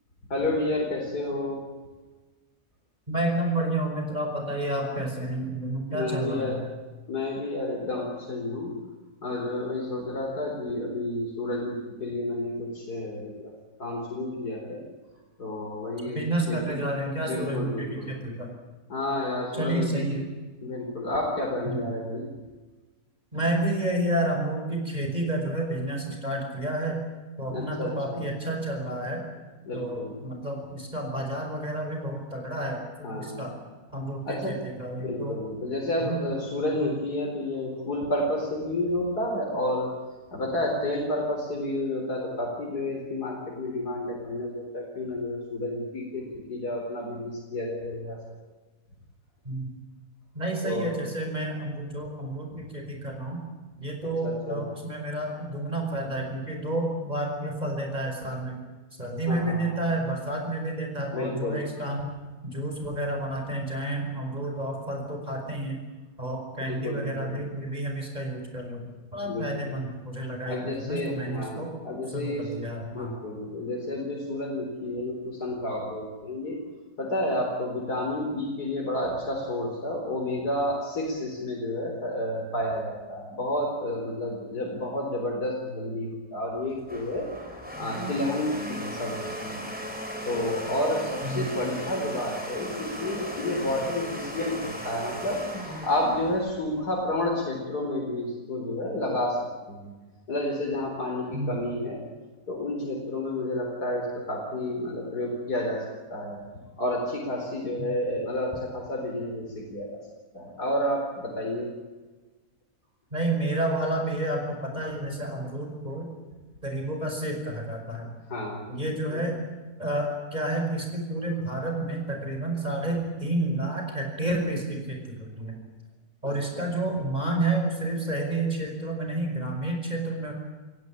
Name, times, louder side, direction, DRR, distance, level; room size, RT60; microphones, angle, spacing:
voice 1, 0.3-1.6 5.9-6.6 7.1-8.8 9.2-13.5 13.8-14.8 15.4-16.2 16.5-16.6 17.2-18.1 18.9-20.1 20.6-22.3 27.5-28.3 29.7-30.2 33.0-33.5 34.2-34.6 35.0-39.9 40.3-48.2 50.6-50.9 52.5-52.6 54.2-54.6 59.2-59.7 61.1-61.6 66.6-67.4 69.2-69.5 70.5-72.5 72.9-76.6 77.0-87.3 87.5-89.7 90.2-99.9 100.3-102.0 102.5-105.8 106.1-106.4 106.8-110.0 110.3-111.7 118.3-119.2 126.2-126.6, left 1 dB, 85° left, -1 dB, 4.8 m, -30 dB
voice 2, 3.1-6.6 16.1-18.5 19.6-20.3 21.7-21.9 23.3-27.0 27.4-29.2 29.7-33.6 33.9-35.4 36.0-36.2 36.7-36.9 49.4-49.7 50.3-53.4 53.8-58.6 59.0-62.2 62.4-65.8 66.2-71.7 72.1-73.1 91.2-91.5 101.3-101.6 107.8-107.9 113.1-116.1 116.6-118.1 118.7-119.4 119.8-125.6 126.2-130.3, right 1 dB, 25° right, 2 dB, 5.5 m, -30 dB
Domestic sounds home sounds, 86.5-97.2, equal, 5° right, 4.9 m, -37 dB
29.0 x 16.5 x 8.8 m, 1.3 s
omnidirectional pair, 1.6 m